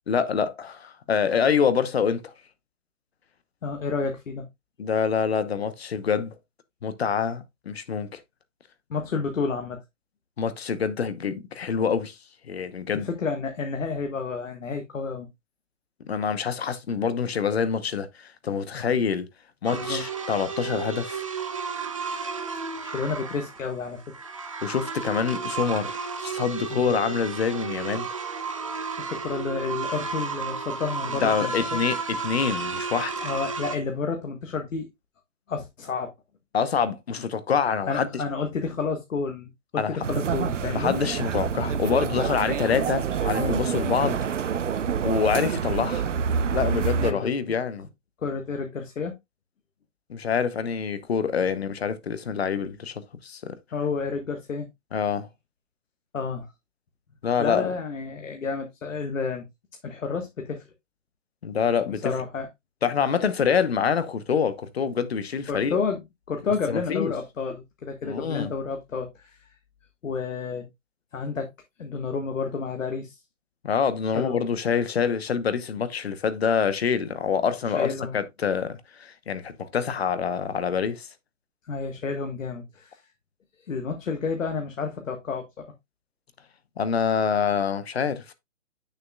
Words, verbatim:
لأ، لأ، آآ أيوه بارسا وإنتر. آه، إيه رأيك فيه ده؟ ده لا، لا، ده ماتش بجد متعة مش ممكن. ماتش البطولة عامةً. ماتش بجد هج حلو أوي، يعني بجد. الفكرة إن النهائي هيبقى النهائي قوي أوي. أنا مش حاسس حاسس برضه مش هيبقى زي الماتش ده. أنت متخيل بالضبط. ماتش تلتاشر هدف؟ برشلونة بتريسك أوي على فكرة. وشُفت كمان سومر صَد كورة بالضبط. عاملة إزاي من يامال؟ شُفت الكورة ال اللي أرسنال صدّها من برّه ده التمنتاشر؟ اتني اتنين مش واحدة. آه، لأ اللي برّه التمنتاشر دي أصعب. أصعب مش متوقعها، أنا ما أنا حدش أنا قُلت دي خلاص جون، قُلت أنا دي خلاص جون، ما فاهمني؟ حدش متوقعها، وبرضه دخل عليه تلاتة قاعدين بيبصوا لبعض وعرف يطلّعها. لأ بجد رهيب يعني. كورة إيريك جارسيا. مش عارف أنهي كور آآ يعني مش عارف اسم اللعيب اللي شاطها بس. هو إيريك جارسيا. آه. آه. لا، لا، لا لأ. يعني جامد بص ال الحراس بتفرق لا، لأ بتفرق. بصراحة. ده إحنا عامةً في ريال معانا كورتوا، كورتوا بجد بيشيل الفريق. كورتوا كورتوا بس جاب ما لنا دوري فيش. أبطال، كده، كده جاب لنا إمم. دوري أبطال. وعندك دوناروما برضه مع باريس. آه دوناروما حلو. برضه شايل شايل شال باريس الماتش اللي فات ده شيل، هو أرسنال أصلًا شايلهم. كانت يعني كانت مكتسحة على على باريس. أيوه شايلهم جامد. الماتش الجاي بقى أنا مش عارف أتوقعه بصراحة. أنا مش عارف.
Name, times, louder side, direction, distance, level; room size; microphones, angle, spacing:
voice 1, 0.1-2.3 4.8-6.3 6.8-8.2 10.4-12.2 12.4-13.1 16.0-19.3 19.6-21.2 24.6-25.9 26.2-28.1 31.2-33.3 36.5-38.2 39.8-40.0 40.7-44.2 45.0-46.1 46.5-47.9 50.1-52.9 53.2-53.6 54.9-55.3 57.2-57.6 61.4-62.1 62.8-65.8 66.7-67.1 68.0-68.5 73.6-81.1 86.8-88.3, left 6 dB, 55° left, 1.0 m, -26 dB
voice 2, 3.6-4.4 8.9-9.8 12.9-15.3 19.7-20.0 22.8-24.0 26.7-26.9 28.9-31.8 33.2-34.9 35.5-36.1 37.9-41.0 43.9-44.1 47.0-47.3 48.2-49.1 53.7-54.7 56.1-56.5 57.4-59.5 59.8-60.6 61.9-62.5 65.5-69.4 70.0-70.7 71.1-71.5 71.8-73.2 74.1-74.4 77.7-78.2 81.6-83.0 83.7-85.6, left 5 dB, 80° left, 1.5 m, -30 dB
sound 1, 19.7-33.8, right 4 dB, 25° right, 0.6 m, -32 dB
sound 2, 40.0-47.1, right 7 dB, 70° right, 0.8 m, -27 dB
8.6 x 6.6 x 2.3 m
hypercardioid pair, 170°, 38 cm